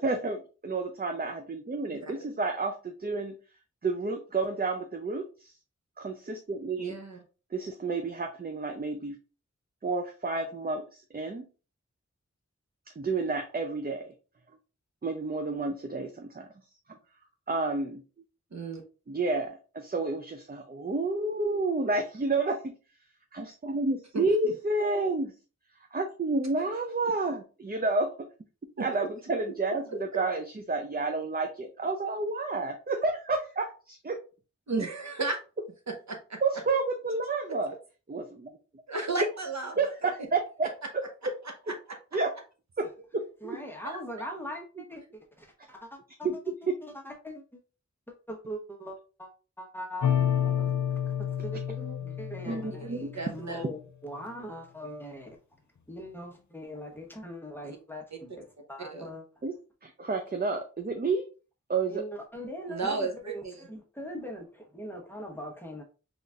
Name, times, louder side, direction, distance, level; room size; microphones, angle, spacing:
voice 1, 0.0-3.4 3.8-5.5 6.0-7.0 7.5-9.2 9.8-11.5 12.9-14.1 15.0-16.5 16.9-17.0 17.5-18.0 19.1-22.8 23.3-25.3 25.9-28.3 28.8-34.2 36.4-37.7 38.1-38.5 39.8-40.7 41.2-41.3 42.1-42.3 42.8-42.9 43.1-43.6 46.2-46.4 46.7-46.8 52.5-53.1 59.4-59.5 59.8-61.2 61.7-62.0, right 3 dB, 30° right, 0.5 m, -30 dB
voice 2, 6.8-7.2 18.5-18.8 24.1-24.5 26.6-26.8 28.8-28.9 34.7-35.4 35.9-36.4 38.9-39.8 43.8-44.3 52.4-52.9 53.1-53.6 57.6-57.8 58.8-59.1 62.7-63.7, right 3 dB, 70° right, 0.9 m, -34 dB
voice 3, 43.4-46.3 46.8-47.6 48.1-49.3 49.6-50.7 51.1-55.4 55.9-59.3 61.9-65.8, equal, 5° left, 1.0 m, -41 dB
sound 1, 50.0-53.5, left 9 dB, 75° left, 0.5 m, -29 dB
4.0 x 3.3 x 2.4 m
wide cardioid pair, 60°, 29 cm